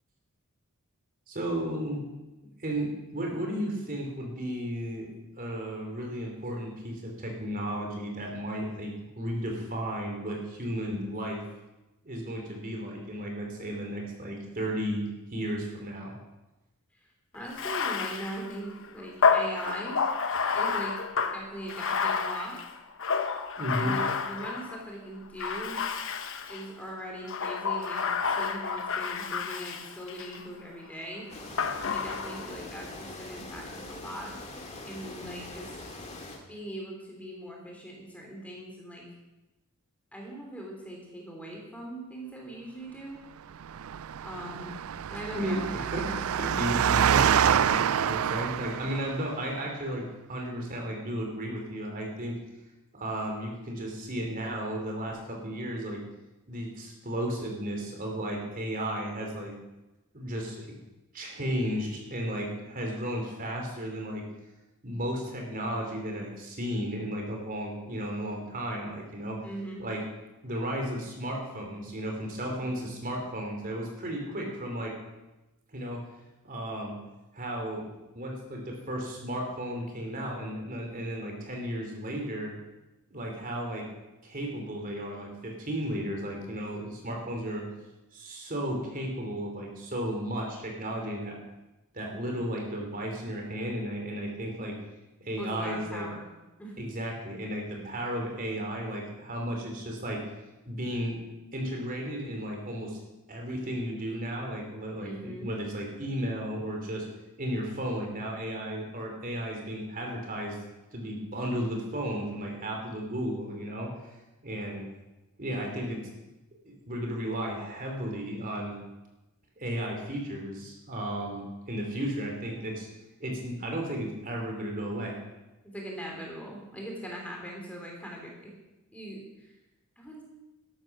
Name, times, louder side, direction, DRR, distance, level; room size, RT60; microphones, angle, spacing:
voice 1, 1.3-2.0 2.6-5.1 5.4-11.4 12.0-16.1 23.6-23.9 45.4-45.6 45.9-46.1 46.3-50.0 50.3-52.4 52.9-56.0 56.5-59.5 60.1-60.7 61.1-64.2 64.8-69.4 69.8-70.0 70.4-74.9 75.7-76.0 76.4-76.9 77.3-77.9 78.1-82.5 83.1-83.9 84.2-87.7 88.1-91.4 91.9-94.8 95.2-96.1 96.8-100.2 100.6-101.2 101.5-103.0 103.3-107.0 107.4-110.6 110.9-113.9 114.4-114.9 115.4-116.0 116.6-118.8 119.6-122.9 123.2-125.2, equal, 40° right, 1 dB, 3.1 m, -34 dB
voice 2, 17.3-20.0 20.5-21.0 21.3-22.6 23.8-25.8 26.5-28.0 28.4-31.3 31.9-34.3 34.8-35.8 36.5-39.0 40.1-43.2 44.2-44.7 45.1-46.5 69.4-69.8 95.4-96.2 96.6-96.8 105.0-105.5 125.6-128.5 128.9-129.5 130.0-130.2, right 1 dB, 5° left, -1 dB, 3.0 m, -40 dB
Bathtub (filling or washing), 17.5-24.8 25.4-26.7 27.2-30.4 31.6-32.6, left 5 dB, 60° left, 1.0 m, -30 dB
sound 1, 31.3-36.4, left 2 dB, 30° left, 2.2 m, -42 dB
Engine, 43.6-49.3, right 9 dB, 65° right, 0.4 m, -27 dB
13.0 x 12.5 x 6.0 m, 1.0 s
head